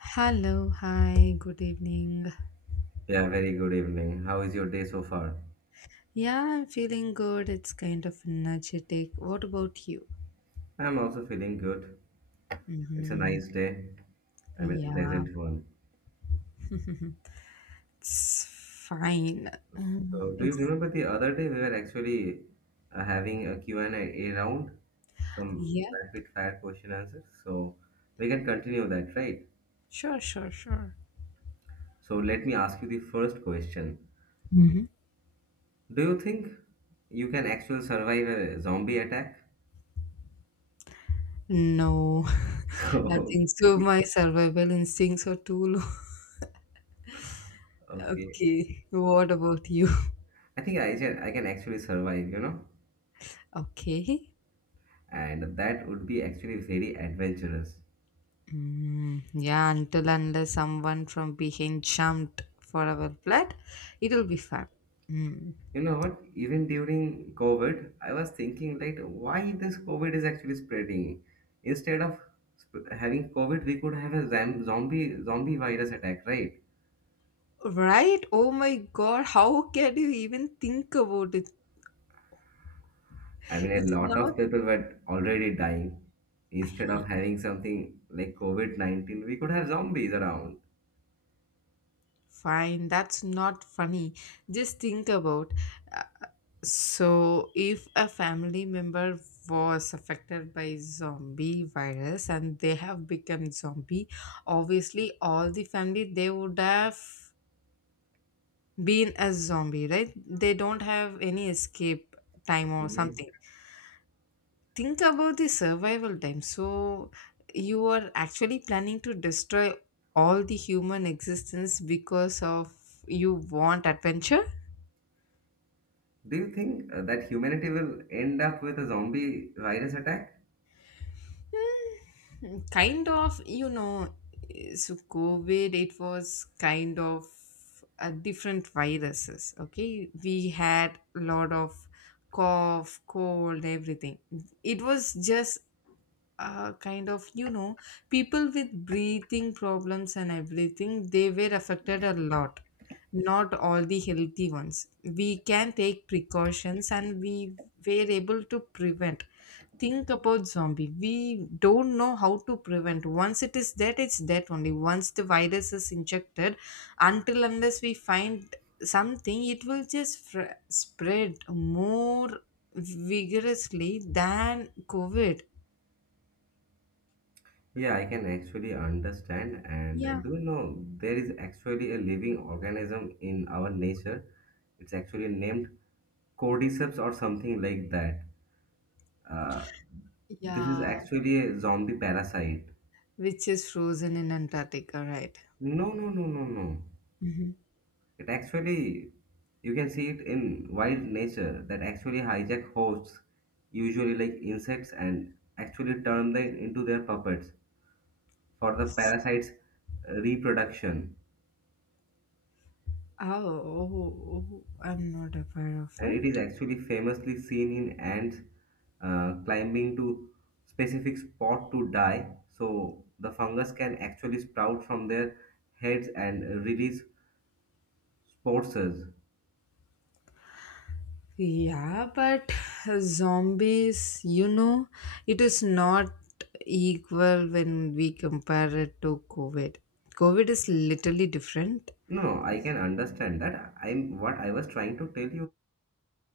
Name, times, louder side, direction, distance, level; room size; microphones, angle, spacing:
voice 1, 0.0-2.4 6.2-10.0 12.7-13.4 14.6-15.3 16.6-17.1 18.0-18.5 18.8-19.5 19.8-20.5 25.2-26.0 29.9-30.9 34.5-34.9 41.5-46.0 47.1-47.4 47.9-50.1 53.2-54.2 58.5-62.3 62.7-64.7 65.1-65.5 77.6-81.4 83.4-84.3 86.9-87.0 92.4-96.1 96.6-107.0 108.8-112.0 112.5-113.3 113.7-113.8 114.8-117.3 117.5-119.8 120.2-122.7 123.1-124.5 131.5-132.0 132.4-134.1 134.5-137.3 138.0-141.7 142.3-145.6 146.4-152.5 153.1-157.6 157.8-159.2 159.5-168.5 168.8-172.4 172.7-175.4 179.9-180.2 189.6-189.8 190.4-191.0 193.2-195.3 197.2-197.5 213.2-216.2 230.5-230.8 231.4-236.1 236.7-239.7 240.2-241.8, left 5 dB, 70° left, 0.5 m, -28 dB
voice 2, 3.1-5.5 10.8-12.0 12.5-12.6 13.0-14.0 14.6-15.7 20.1-22.5 22.9-24.8 25.4-27.2 27.5-27.7 28.2-29.5 32.1-34.0 35.9-36.6 37.1-39.4 42.7-43.4 43.8-43.9 47.1-47.5 47.9-48.3 50.6-52.7 55.1-57.7 65.7-71.2 71.6-72.3 72.7-76.6 83.5-86.1 86.5-90.6 112.8-113.2 126.2-130.3 177.7-184.3 184.9-185.8 186.4-188.2 189.2-190.0 190.4-192.7 195.6-196.8 198.2-199.1 199.6-203.2 203.7-207.5 208.6-209.6 210.0-211.1 216.0-218.5 219.0-220.3 220.8-225.5 225.8-227.0 228.4-229.1 242.1-245.5, right 2 dB, 40° right, 0.8 m, -31 dB
4.5 x 2.7 x 2.4 m
head